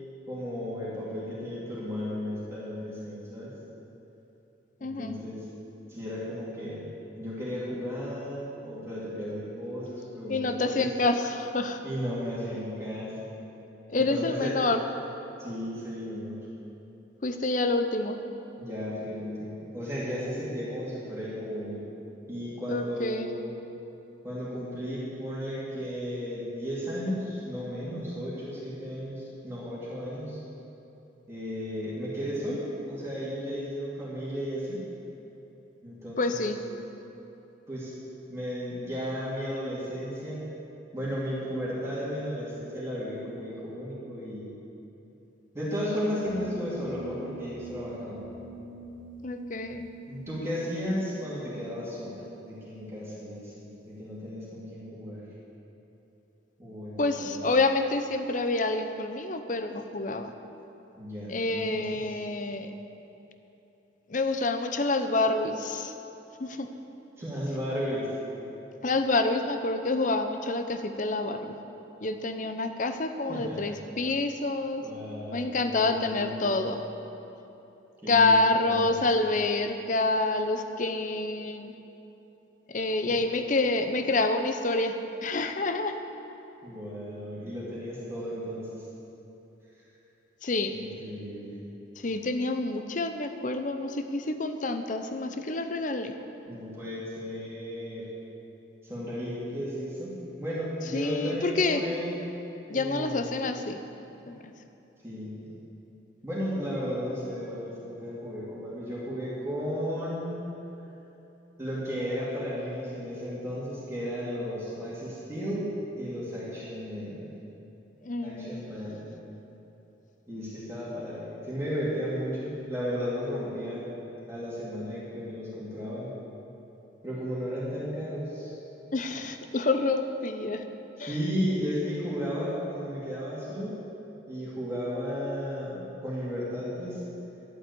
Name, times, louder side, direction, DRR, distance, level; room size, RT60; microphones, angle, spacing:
voice 1, 0.3-3.5 4.8-5.4 5.9-6.8 7.2-10.9 11.8-13.3 13.9-14.6 15.4-16.4 18.6-21.8 22.3-23.4 24.2-30.4 31.3-34.8 35.8-36.4 37.7-37.9 38.3-40.4 40.9-44.5 45.5-48.3 50.1-55.2 56.6-57.5 61.0-61.9 67.2-68.1 73.3-73.8 74.8-76.4 78.0-78.9 83.0-83.2 86.6-88.9 90.7-91.6 96.5-98.1 98.8-100.1 100.4-102.3 102.7-103.3 105.0-105.4 106.2-110.4 111.6-115.7 116.0-117.2 118.2-119.1 120.3-123.9 124.3-126.1 127.0-128.5 131.0-133.8 134.3-137.0, equal, 15° right, -9 dB, 2.6 m, -34 dB
voice 2, 4.8-5.2 10.3-11.8 13.9-14.8 17.2-18.2 22.7-23.3 36.2-36.6 49.2-49.9 57.0-60.3 61.3-62.7 64.1-65.9 66.4-66.7 68.8-71.6 72.0-74.9 75.3-76.8 78.1-81.7 82.7-85.0 85.2-86.0 90.4-90.7 92.0-96.2 100.9-101.8 102.7-103.8 104.3-104.5 118.0-118.6 128.9-130.6 131.0-131.2, left 2 dB, 40° left, 7 dB, 0.7 m, -27 dB
sound 1, 46.2-53.7, right 1 dB, 85° right, 1.3 m, -46 dB
11.5 x 8.1 x 8.3 m, 3.0 s
head